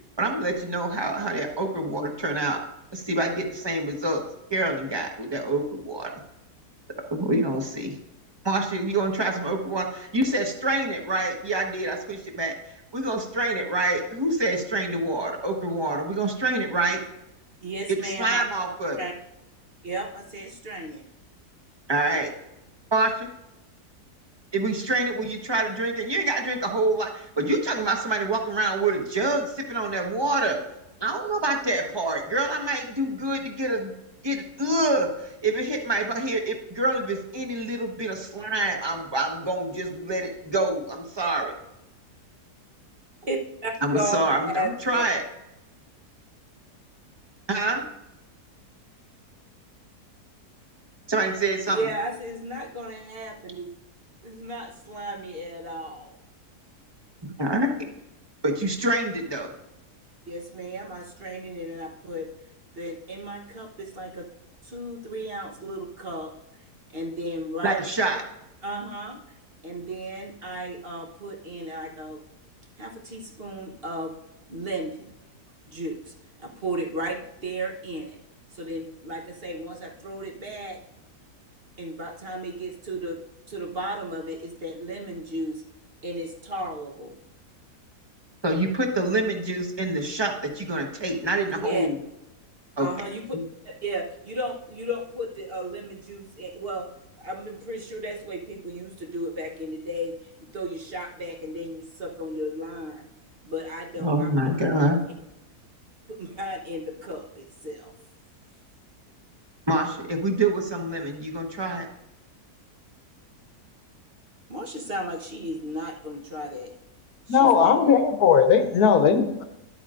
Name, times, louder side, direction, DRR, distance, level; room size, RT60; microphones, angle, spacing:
voice 1, 0.2-2.6 2.9-4.2 4.5-6.1 7.1-7.9 8.4-12.5 12.9-17.0 17.9-19.0 21.9-22.3 22.9-23.3 24.5-30.6 31.0-33.9 34.2-41.5 43.8-45.2 47.5-47.8 51.1-51.8 57.4-57.7 58.4-59.5 67.6-68.2 88.4-91.9 92.8-92.9 93.3-93.4 104.0-105.0 109.7-111.9, right 2 dB, 20° right, 2 dB, 1.0 m, -26 dB
voice 2, 17.6-18.4 19.0-19.1 19.8-21.0 43.2-44.2 44.5-45.1 51.7-53.7 54.2-56.2 60.3-62.3 62.8-64.3 64.6-66.3 66.9-67.8 68.6-69.2 69.6-72.2 72.8-74.1 74.5-75.1 75.7-76.1 76.4-78.2 78.5-80.8 81.8-83.2 83.5-85.6 86.0-87.2 91.4-91.9 92.8-93.4 93.6-96.9 97.2-100.1 100.4-103.1 103.4-104.5 106.1-107.9 114.5-116.7 117.3-117.7, right 1 dB, 40° right, 1 dB, 1.1 m, -34 dB
voice 3, 117.3-119.4, left 7 dB, 70° left, 7 dB, 1.4 m, -18 dB
11.5 x 8.5 x 2.5 m, 0.90 s
omnidirectional pair, 1.7 m